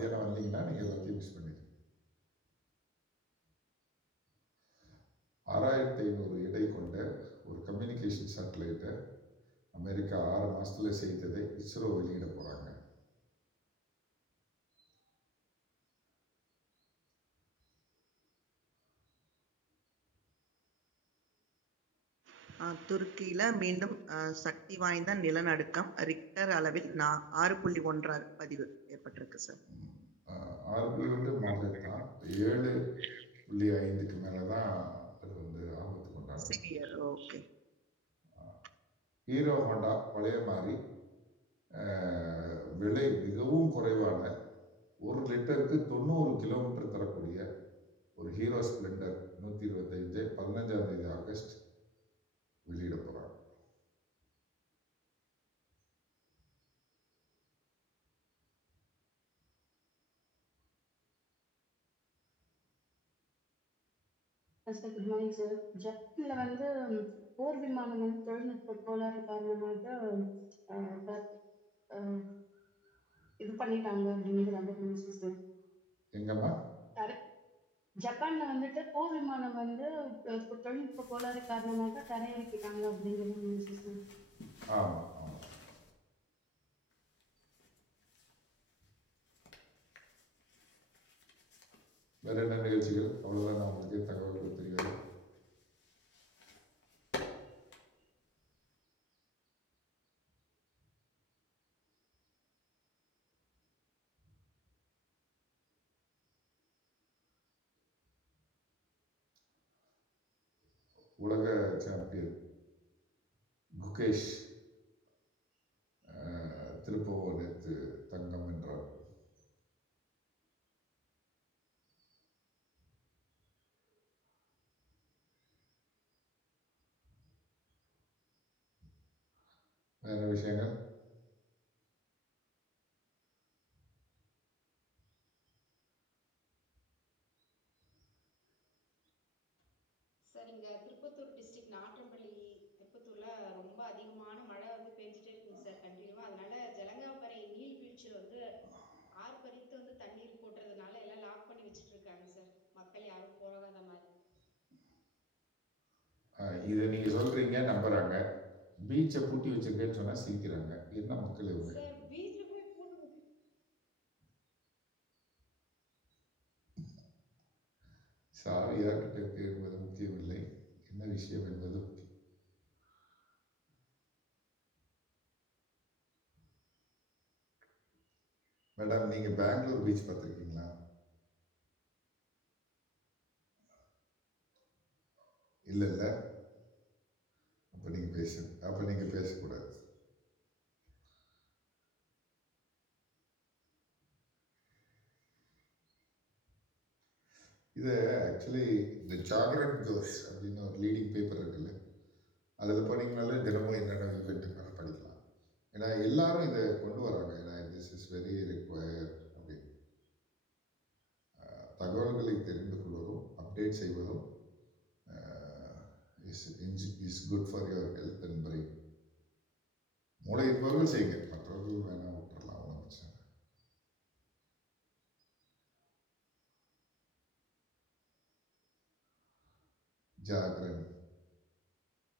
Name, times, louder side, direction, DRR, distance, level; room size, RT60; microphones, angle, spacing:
voice 1, 0.0-1.5 5.5-9.0 9.7-12.7 29.7-29.9 30.3-32.9 33.5-36.5 38.4-38.5 39.3-40.8 41.7-44.3 45.0-47.5 48.2-51.4 52.7-53.3 76.1-76.6 84.7-85.4 92.2-94.9 111.2-112.3 113.7-114.5 116.1-118.8 130.0-130.7 156.3-158.3 158.8-161.7 168.3-170.4 170.9-171.8 178.8-180.7 185.6-186.2 187.8-189.6 197.3-197.5 197.8-201.7 202.6-205.1 205.7-209.1 209.3-209.6 211.4-214.2 215.1-215.8 216.2-218.7 220.2-223.1 230.2-230.8, equal, 45° right, 1 dB, 1.8 m, -35 dB
voice 2, 22.3-29.6 31.4-31.5 33.0-33.2 36.4-37.4, right 6 dB, 65° right, 13 dB, 0.3 m, -35 dB
voice 3, 64.7-67.1 67.4-70.3 70.7-71.2 71.9-72.2 73.4-75.4 77.0-77.2 78.0-84.0, equal, 5° right, 3 dB, 0.5 m, -38 dB
sound 1, 80.9-85.9 86.9-98.7, left 2 dB, 60° left, 1.3 m, -52 dB
voice 4, 140.3-148.5 149.1-152.5 152.7-154.0 161.7-163.1, left 1 dB, 80° left, -1 dB, 2.1 m, -50 dB
12.5 x 5.3 x 3.4 m, 1.1 s
head